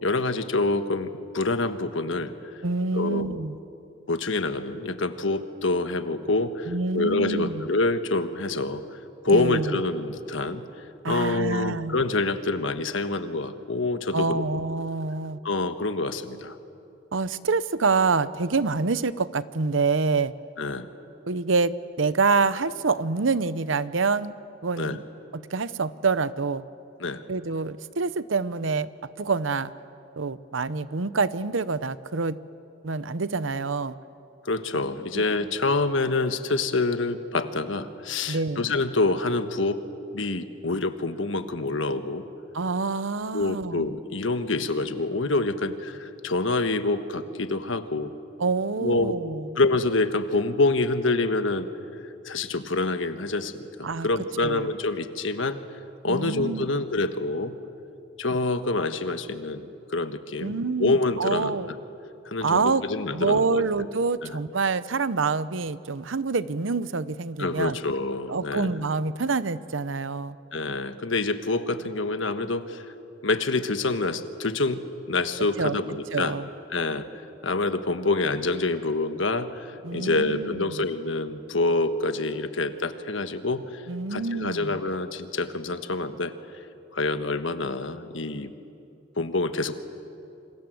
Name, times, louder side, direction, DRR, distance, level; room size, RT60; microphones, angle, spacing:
voice 1, 0.0-2.3 2.9-3.4 4.1-9.0 9.2-10.6 11.1-14.4 15.4-16.6 20.6-20.9 24.8-25.0 27.0-27.2 34.4-39.8 40.1-42.2 43.3-48.1 48.8-49.1 49.6-51.7 52.2-55.6 56.0-57.5 58.2-61.5 62.2-63.6 64.2-64.3 67.4-68.8 70.5-72.9 73.2-74.8 75.1-76.3 76.7-77.1 77.4-83.8 84.1-86.3 86.9-88.5 89.2-89.8, left 2 dB, 80° left, 9 dB, 1.4 m, -26 dB
voice 2, 2.6-3.6 6.7-7.7 9.3-9.8 11.0-12.0 14.1-15.4 17.1-20.3 21.3-24.3 24.6-25.0 25.3-26.6 27.3-28.9 29.2-29.7 30.2-32.4 32.8-34.0 35.1-35.2 38.3-38.7 42.5-43.9 48.4-49.5 53.8-54.1 54.4-54.7 56.1-56.7 60.4-61.7 62.4-62.8 63.1-67.8 68.3-70.4 75.6-75.8 76.1-76.5 79.8-80.8 83.9-84.8, right 4 dB, 80° right, 15 dB, 0.8 m, -26 dB
27.5 x 26.5 x 7.9 m, 2.7 s
head